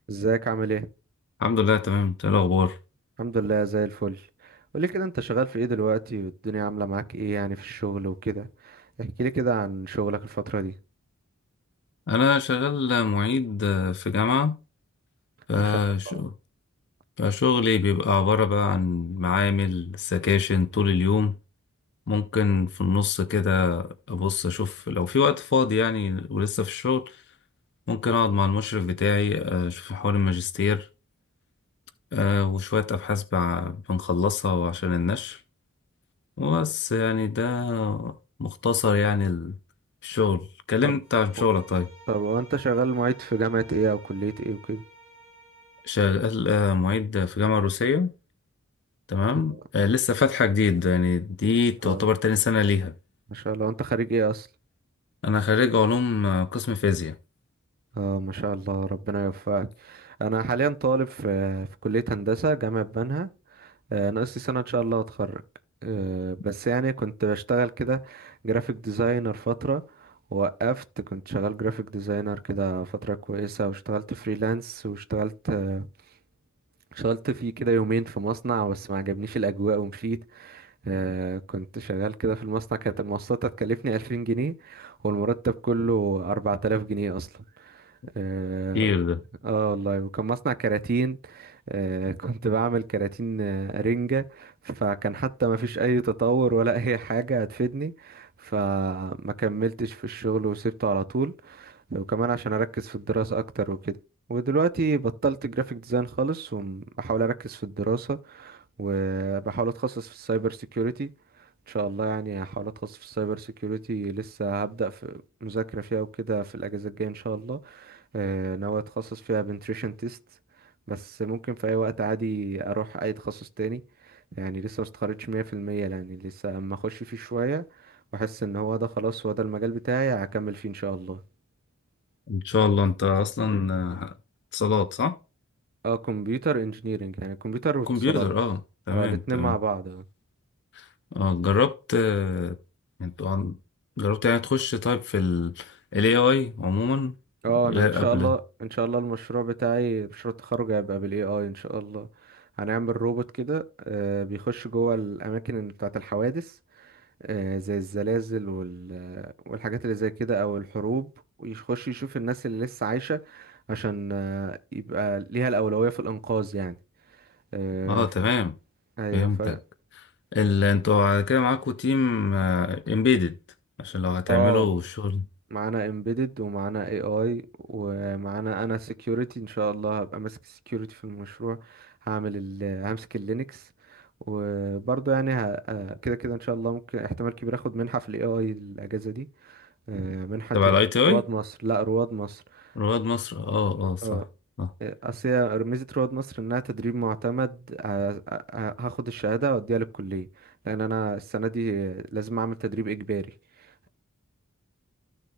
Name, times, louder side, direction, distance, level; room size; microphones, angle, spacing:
voice 1, 0.1-0.9 3.2-10.7 15.6-15.7 16.1-16.2 40.8-41.0 42.1-44.8 49.4-49.5 51.8-52.0 53.3-54.5 57.9-63.3 63.6-65.4 65.8-70.8 71.1-75.9 76.9-87.8 88.1-88.9 89.4-104.0 104.3-111.1 111.7-120.2 120.9-123.8 124.1-131.2 135.8-138.3 138.9-140.0 147.4-156.5 156.8-156.9 157.2-161.1 161.4-166.8 167.5-168.1 169.0-169.6 174.3-174.7 175.5-177.4 177.7-180.4 180.7-183.6 183.9-190.6 191.0-192.7 194.0-194.2 194.8-203.3, right 4 dB, 45° right, 0.6 m, -28 dB
voice 2, 1.4-2.8 12.1-14.6 15.5-16.3 17.2-21.3 22.1-27.0 27.9-30.9 32.1-35.4 36.4-38.1 38.4-39.6 40.0-41.9 45.8-48.1 49.1-52.9 55.2-57.1 88.7-89.2 132.3-134.1 134.5-135.2 137.9-138.6 138.9-139.6 140.8-140.9 141.1-142.6 143.0-143.6 144.0-147.1 147.7-148.3 167.8-168.5 169.1-169.6 170.3-173.3 173.8-175.2 190.5-191.2 192.8-194.2 194.6-194.7, left 5 dB, 55° left, 0.5 m, -24 dB
Bowed string instrument, 41.0-46.2, right 1 dB, 15° left, 3.8 m, -51 dB
14.0 x 6.5 x 2.2 m
head